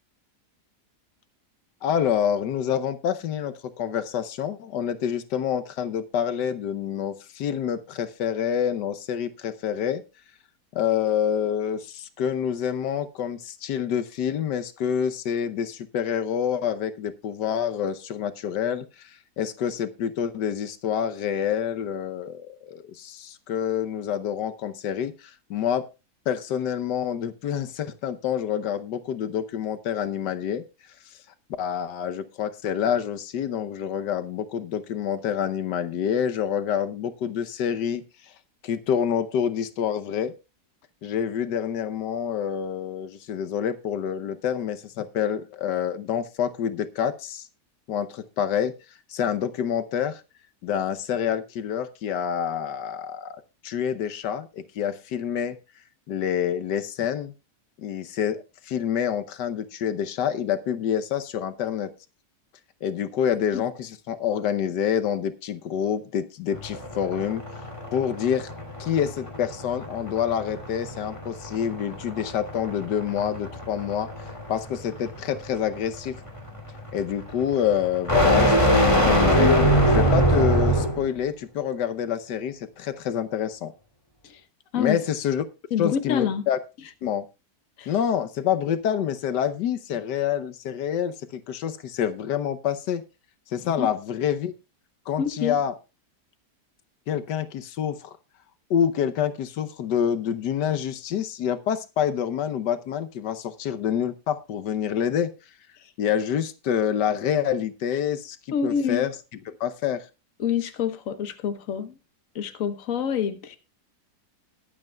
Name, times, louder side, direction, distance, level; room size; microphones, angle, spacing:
voice 1, 1.8-10.0 10.7-25.8 26.3-30.6 31.1-31.2 31.6-38.3 38.6-40.3 41.0-47.5 47.9-48.7 49.1-50.2 50.6-53.4 53.6-55.6 56.1-57.3 57.8-61.9 62.8-67.4 67.9-68.5 68.8-74.1 74.5-76.2 76.9-79.6 79.8-83.7 84.8-85.4 85.8-86.6 87.0-87.2 87.9-93.0 93.5-94.5 95.1-95.7 97.1-98.1 98.7-105.3 106.0-108.4 108.6-109.1 109.5-110.1, left 9 dB, 85° left, 1.5 m, -27 dB
sound 1, 66.5-81.1, equal, 20° left, 2.9 m, -24 dB
voice 2, 85.7-86.5 87.8-87.9 93.8-93.9 95.2-95.6 105.8-105.9 108.5-109.0 110.4-112.0 112.3-113.6, left 8 dB, 55° left, 1.4 m, -27 dB
21.0 x 8.7 x 2.3 m
omnidirectional pair, 1.8 m